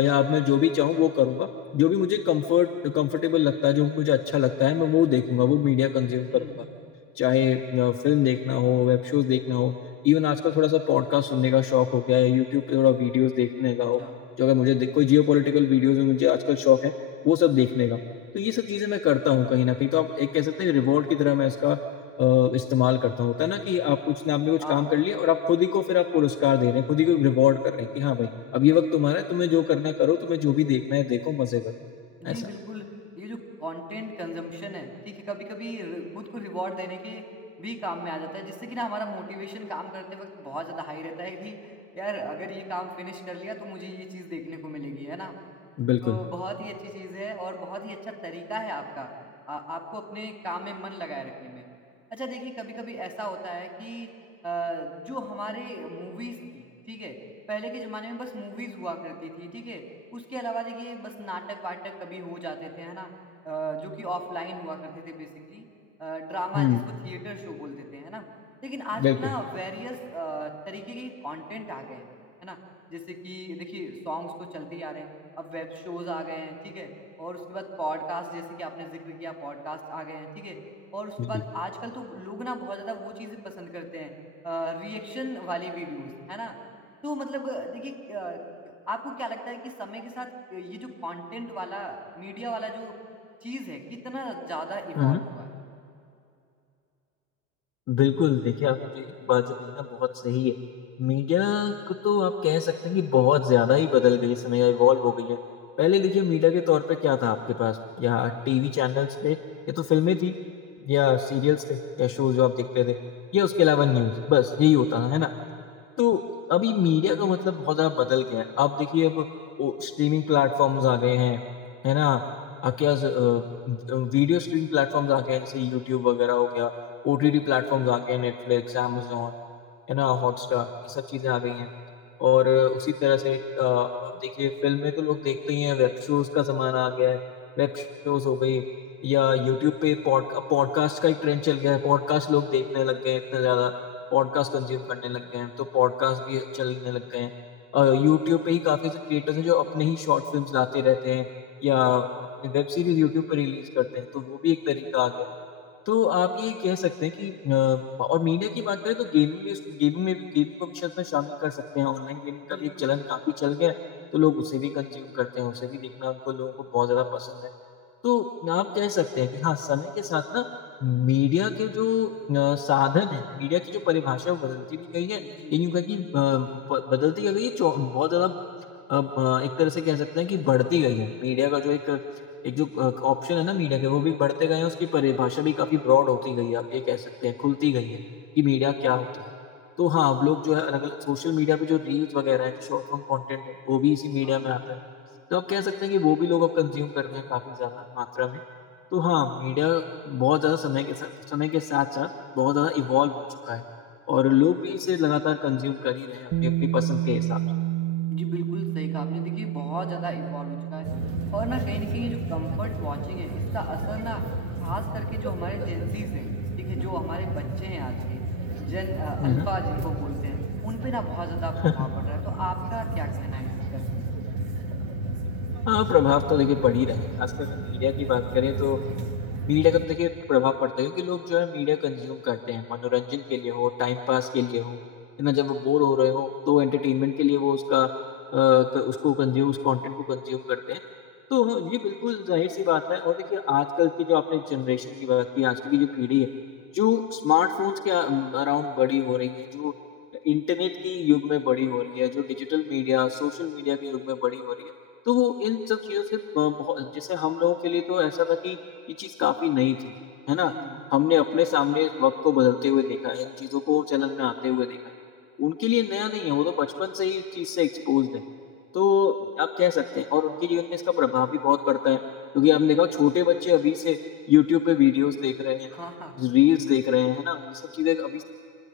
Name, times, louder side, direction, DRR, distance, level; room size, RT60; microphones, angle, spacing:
voice 1, 0.0-1.5 1.7-6.5 7.2-9.7 10.0-14.0 14.4-16.9 17.2-18.0 18.3-21.8 22.2-31.7 32.2-32.5 45.8-46.2 66.5-66.9 69.0-69.2 81.2-81.3 95.0-95.2 97.9-100.5 101.0-105.4 105.8-109.4 109.7-110.4 110.9-113.0 113.3-115.3 116.0-116.2 116.5-119.3 119.6-121.4 121.8-122.2 122.6-126.7 127.0-129.3 129.9-131.7 132.2-137.2 137.6-138.6 139.0-143.7 144.1-147.3 147.7-151.3 151.6-155.3 155.9-163.7 164.1-167.5 168.0-170.4 170.8-175.2 175.5-178.4 178.9-182.0 182.4-188.0 188.4-189.3 189.8-194.8 195.3-198.4 198.9-202.1 202.4-203.6 204.1-207.4 219.2-219.5 221.6-221.9 225.7-228.8 229.5-234.8 235.2-237.9 238.3-240.8 241.3-246.3 246.7-249.7 250.2-254.7 255.0-258.6 259.0-259.8 260.3-260.5 260.9-264.8 265.4-268.2 268.7-272.0 272.3-274.0 274.3-275.7 276.2-278.2, left 11 dB, 30° left, 4 dB, 0.8 m, -24 dB
voice 2, 24.6-24.9 32.2-32.9 33.2-37.3 37.6-45.3 46.0-49.1 49.5-51.7 52.1-54.1 54.4-57.2 57.5-59.8 60.1-63.1 63.4-65.6 66.0-68.3 68.6-72.1 72.4-72.6 72.9-75.1 75.4-76.9 77.2-80.6 80.9-84.1 84.4-86.5 87.0-92.9 93.4-95.5 144.5-144.6 162.4-162.9 175.1-175.6 188.9-189.0 194.2-194.5 199.1-199.2 208.1-210.9 211.3-214.2 214.6-216.3 216.6-218.2 218.6-220.4 220.6-224.1 260.3-260.7 275.7-276.2, right 1 dB, 5° right, 2 dB, 3.2 m, -36 dB
Bass guitar, 206.3-212.6, right 16 dB, 55° right, 1.4 m, -29 dB
sound 1, 210.8-229.8, right 2 dB, 75° right, 1.9 m, -31 dB
27.5 x 9.9 x 9.6 m, 2.5 s
hypercardioid pair, 100°, 41 cm